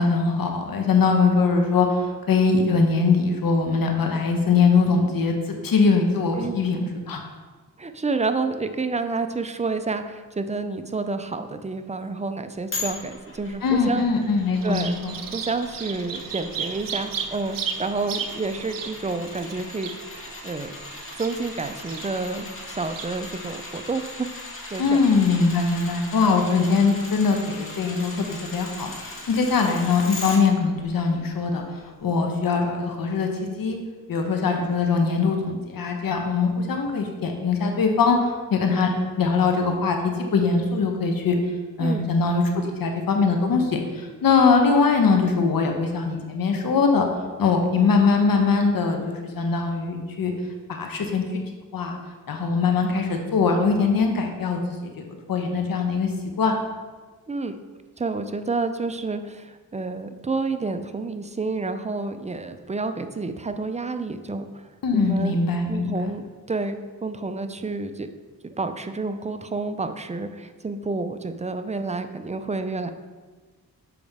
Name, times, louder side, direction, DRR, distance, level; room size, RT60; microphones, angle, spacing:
voice 1, 0.0-7.2 13.6-15.1 24.8-31.6 32.0-33.8 34.1-38.9 39.2-41.4 41.8-47.1 47.4-50.3 50.7-51.4 51.7-52.0 52.3-54.8 55.3-56.1 56.4-56.5 64.8-66.1, left 4 dB, 65° left, 3 dB, 1.0 m, -22 dB
voice 2, 7.8-14.1 14.6-15.0 15.3-20.7 21.2-24.3 24.7-25.0 41.8-42.1 57.3-57.6 58.0-65.4 65.7-68.1 68.4-72.9, right 3 dB, 20° right, 9 dB, 0.5 m, -29 dB
sound 1, 12.7-30.4 30.8-30.9, left 2 dB, 35° left, 1.6 m, -39 dB
Bird vocalization bird call bird song, 14.5-23.5, right 7 dB, 65° right, 0.7 m, -35 dB
7.1 x 5.1 x 3.5 m, 1.3 s
cardioid pair, 70°, 37 cm